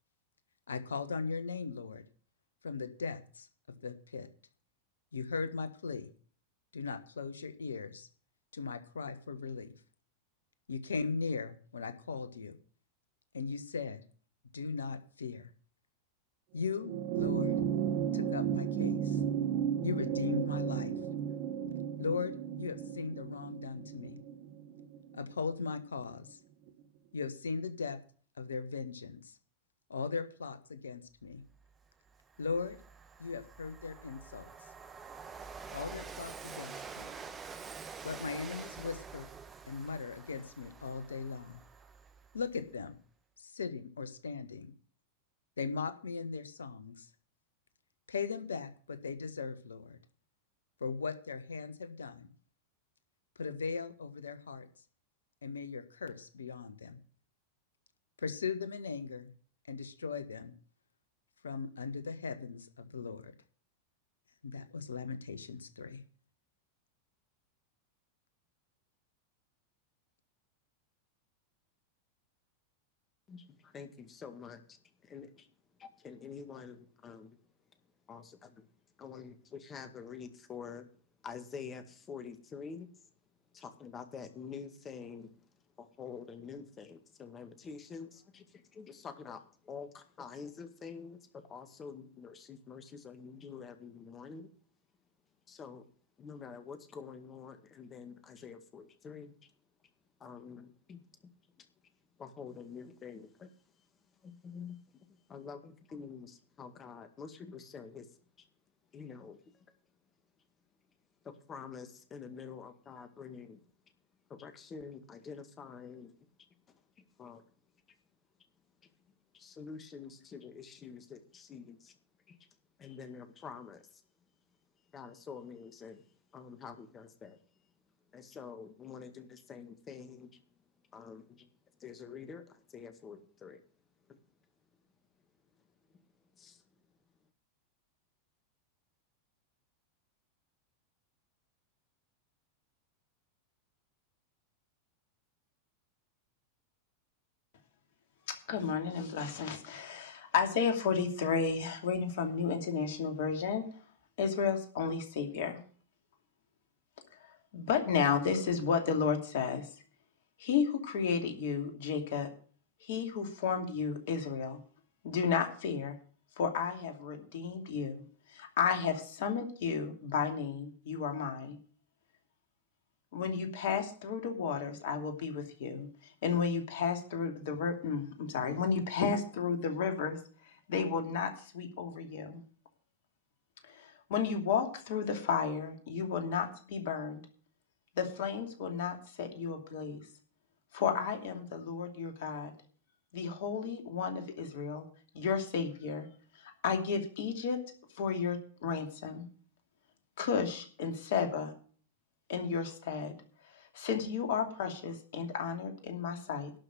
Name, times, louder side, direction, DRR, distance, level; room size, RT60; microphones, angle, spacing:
voice 1, 0.7-2.0 2.6-4.3 5.1-6.1 6.7-8.1 8.5-9.7 10.7-12.6 13.3-14.0 14.5-15.5 16.5-17.5 18.1-19.2 19.8-21.0 22.0-24.2 25.1-26.4 27.1-28.0 28.4-29.4 29.9-31.4 32.4-32.8 33.2-34.5 35.7-37.1 38.0-39.2 39.7-41.6 42.3-43.0 43.4-44.7 45.6-47.1 48.1-50.0 50.8-52.3 53.4-54.7 55.4-57.0 58.2-59.3 59.7-60.5 61.4-63.3 64.4-66.0, left 5 dB, 70° left, 13 dB, 1.1 m, -38 dB
sound 1, 16.8-25.5 26.7-26.8, right 9 dB, 45° right, 1.1 m, -34 dB
Train, 31.6-31.7 32.1-42.5, right 5 dB, 20° right, 1.2 m, -48 dB
voice 2, 73.3-74.8 75.0-75.5 75.8-77.4 78.1-78.7 79.0-80.9 81.2-82.9 83.5-85.3 85.8-94.5 95.5-95.8 96.2-99.5 100.2-101.0 102.2-103.5 104.2-108.1 108.4-108.5 108.9-109.4 111.2-113.6 114.3-116.1 117.2-117.4 119.3-121.9 122.3-122.4 122.8-124.0 124.9-126.0 126.3-127.4 128.1-130.4 130.9-131.5 131.8-133.6 134.1-134.2 135.9-136.0 136.4-136.6, left 6 dB, 25° left, 8 dB, 1.9 m, -47 dB
voice 3, 148.3-153.7 154.2-155.6 157.5-159.7 160.4-162.3 162.8-164.6 165.0-165.9 166.4-168.0 168.3-171.6 173.1-175.9 176.2-180.2 180.7-182.4 183.7-187.2 188.0-190.0 190.7-192.5 193.1-194.8 195.1-196.1 196.4-197.6 198.0-199.3 200.2-201.5 202.3-203.1 203.7-206.5, left 6 dB, 55° left, 5 dB, 2.6 m, -32 dB
12.0 x 5.9 x 9.2 m, 0.43 s
figure-of-eight pair, 90°, 0 cm